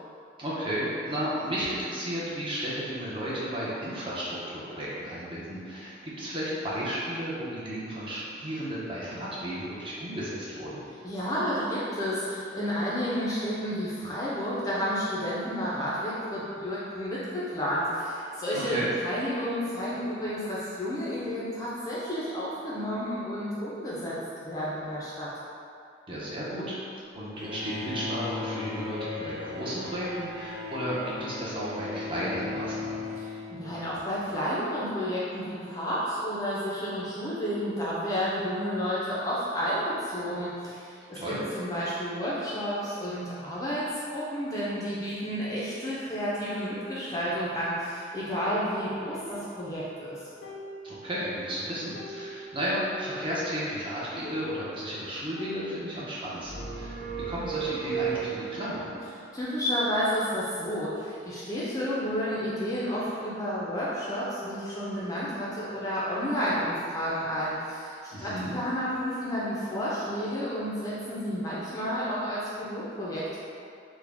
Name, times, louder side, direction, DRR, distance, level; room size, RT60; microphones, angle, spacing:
voice 1, 0.4-10.8 18.5-18.9 26.1-26.8 27.1-33.0 41.1-41.4 50.8-58.9 68.1-68.6, equal, 25° right, -8 dB, 0.6 m, -33 dB
voice 2, 11.0-18.8 19.0-24.2 24.4-25.3 33.1-41.2 41.5-43.8 44.1-50.2 59.3-73.4, equal, 20° left, -8 dB, 0.4 m, -31 dB
Bowed string instrument, 27.4-34.1, left 3 dB, 85° right, 0.8 m, -37 dB
sound 1, 48.3-50.1 50.4-53.7 54.0-54.1 54.2-54.8 55.4-57.4 57.8-59.4, equal, 70° left, 0.5 m, -46 dB
sound 2, 56.4-58.9, right 7 dB, 50° right, 1.0 m, -34 dB
3.6 x 2.1 x 3.3 m, 2.4 s
head